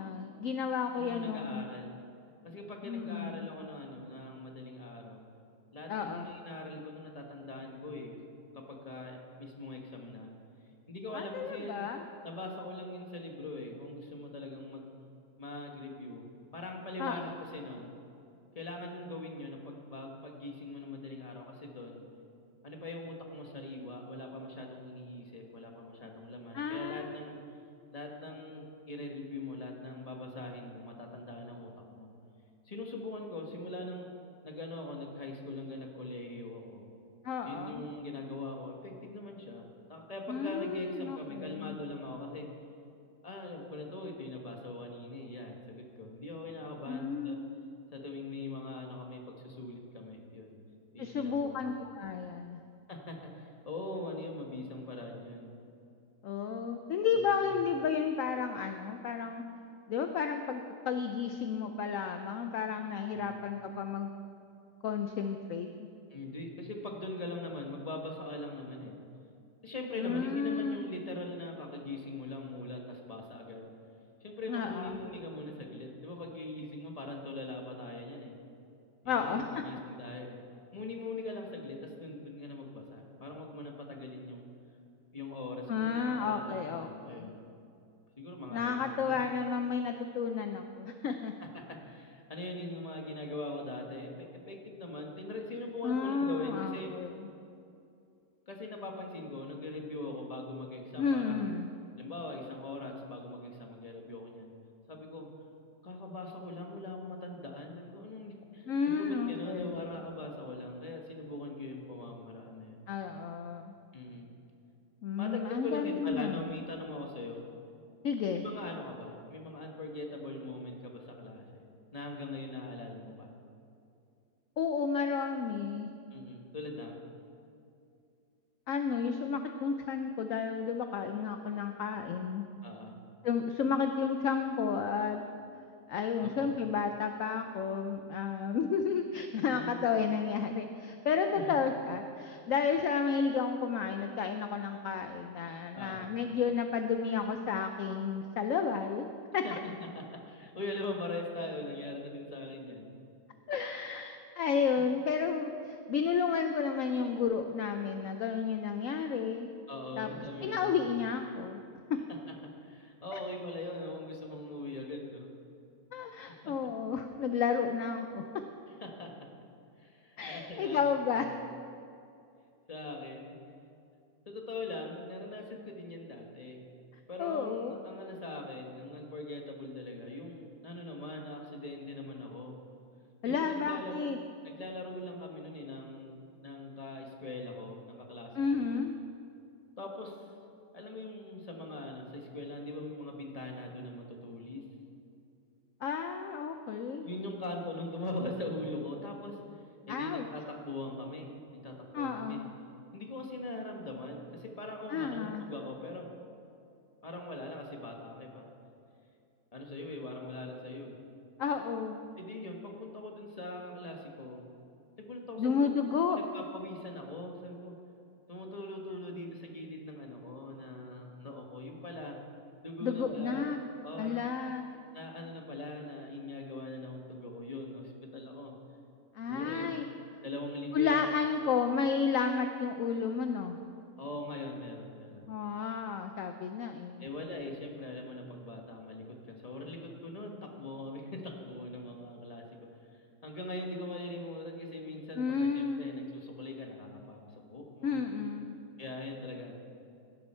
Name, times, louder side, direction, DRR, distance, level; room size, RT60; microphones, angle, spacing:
voice 1, 0.0-1.7 2.8-3.5 5.9-6.3 11.1-12.0 17.0-17.3 26.5-27.1 37.2-37.9 40.3-41.8 46.9-47.4 51.0-52.6 56.2-59.4 59.9-64.1 64.8-65.7 70.0-70.8 74.5-75.0 79.1-79.5 85.7-87.3 88.5-91.3 95.8-97.3 101.0-101.7 108.7-109.9 112.9-113.7 115.0-116.4 118.0-118.4 124.6-125.9 128.7-132.4 133.2-135.3 135.9-149.1 149.3-149.6 153.5-159.5 160.0-160.1 160.4-161.6 161.9-162.0 163.1-163.2 165.9-168.2 170.2-171.2 177.2-177.8 183.2-184.2 188.3-188.9 195.8-197.1 199.9-200.2 201.9-202.5 204.9-205.4 211.4-212.0 215.4-216.2 222.8-223.6 224.0-224.7 229.2-229.9 230.7-233.6 235.3-237.1 245.2-245.8 247.8-248.6, left 6 dB, 65° left, 7 dB, 0.9 m, -32 dB
voice 2, 0.9-2.0 2.4-5.2 5.7-8.2 8.5-10.3 10.9-11.9 12.2-14.9 15.4-16.3 16.5-17.9 18.5-22.0 22.6-27.4 27.9-32.1 32.6-34.1 34.4-36.8 37.4-42.5 43.2-47.4 47.9-50.6 50.9-51.8 52.9-55.5 57.1-57.4 63.1-63.4 66.1-69.0 69.6-73.7 74.2-78.4 79.0-80.4 80.7-84.5 85.1-87.5 88.2-89.4 91.4-96.9 98.5-101.5 102.0-104.5 104.9-105.3 105.8-112.9 113.9-114.3 115.2-117.4 118.3-121.6 121.9-123.3 126.1-127.0 132.6-133.0 136.2-136.6 139.5-139.8 141.3-141.6 145.7-146.1 149.4-152.9 159.7-160.7 162.3-162.4 162.6-165.3 166.4-166.5 168.7-169.1 169.8-171.4 172.7-173.4 174.2-176.6 177.1-182.6 183.2-184.1 184.4-188.6 189.8-190.3 190.7-194.6 197.0-199.6 199.9-202.4 202.9-206.1 207.0-208.5 209.5-211.0 212.2-214.4 215.0-215.6 216.1-217.8 218.3-222.2 222.6-223.5 223.8-224.3 224.9-228.6 229.3-229.7 230.2-231.0 234.0-235.4 237.0-248.0 248.8-249.6, left 2 dB, 25° left, 1 dB, 1.4 m, -42 dB
17.0 x 11.0 x 4.4 m, 2.5 s
omnidirectional pair, 1.8 m